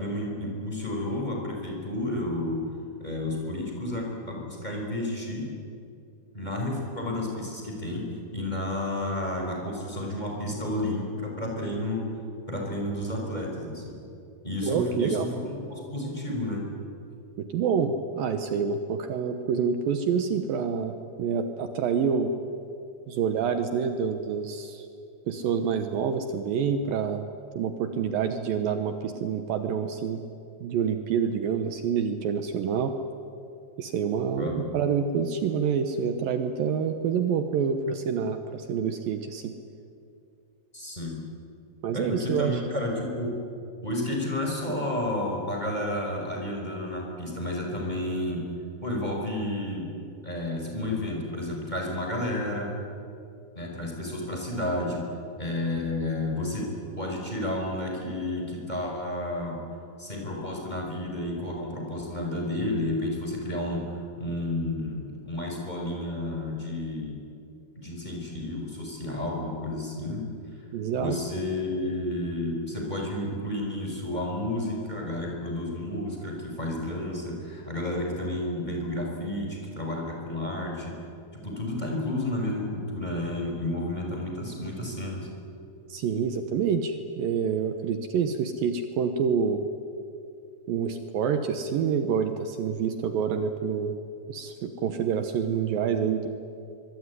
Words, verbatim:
impulsionou a prefeitura, o, é, os políticos a, a buscar investir na reforma das pistas que tem e na, na construção de uma pista olímpica para treino, para treino dos atletas. Assim. E isso, oh, que legal. Isso foi um ponto positivo, né? Muito bom. Ah, isso aí é uma coisa muito positiva, assim, para, né, atrair o, os olhares, né, das pessoas mais novas também, para ter uma oportunidade de andar numa pista num padrão assim de Olimpíada, digamos assim, né, de internacional. Isso aí é uma, uma parada muito positiva, né? Isso aí atrai muita coisa boa para a cena, para a cena do skate, assim. Sim. Mas é, é isso, eu acho. Cara, tipo, o skate não é só a galera ali andando na pista, mas é também, pô, envolve é, um evento, por exemplo, traz uma galera, né, traz pessoas para a cidade. É, você pode tirar um moleque que tá sem propósito na vida e colocar um propósito na vida dele. De repente você criar um, um, uma escolinha de, de incentivo social, alguma coisa assim. Exato. Você, você pode incluir nisso a música, a galera que produz música, que faz dança, a galera que também vem do grafite, que trabalha com arte. Tipo, tudo tá incluso na mesma cultura, né? E movimenta muitas, muitas cenas. Sim, exatamente. É, eu acredito que é isso. O skate, enquanto um esporte, assim, né, igual ele está sendo visto agora, né, pelas confederações mundiais aí do,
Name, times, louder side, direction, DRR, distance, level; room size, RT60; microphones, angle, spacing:
voice 1, 0.0-2.6 3.0-5.5 6.3-12.1 12.5-14.0 14.4-16.7 34.4-34.7 40.7-41.2 41.9-43.4 43.8-48.5 48.8-49.9 50.2-52.7 53.5-55.0 55.4-59.6 60.0-67.2 67.8-70.3 71.0-81.0 81.3-85.3, left 1 dB, 10° left, 0 dB, 5.0 m, -31 dB
voice 2, 14.6-15.3 17.4-22.3 23.1-24.9 25.3-27.2 27.6-30.2 30.6-32.9 33.8-39.5 41.8-42.6 70.7-71.2 85.9-89.6 90.7-93.9 94.3-96.3, right 6 dB, 90° right, 7 dB, 2.0 m, -27 dB
25.0 x 24.0 x 9.9 m, 2.5 s
omnidirectional pair, 5.8 m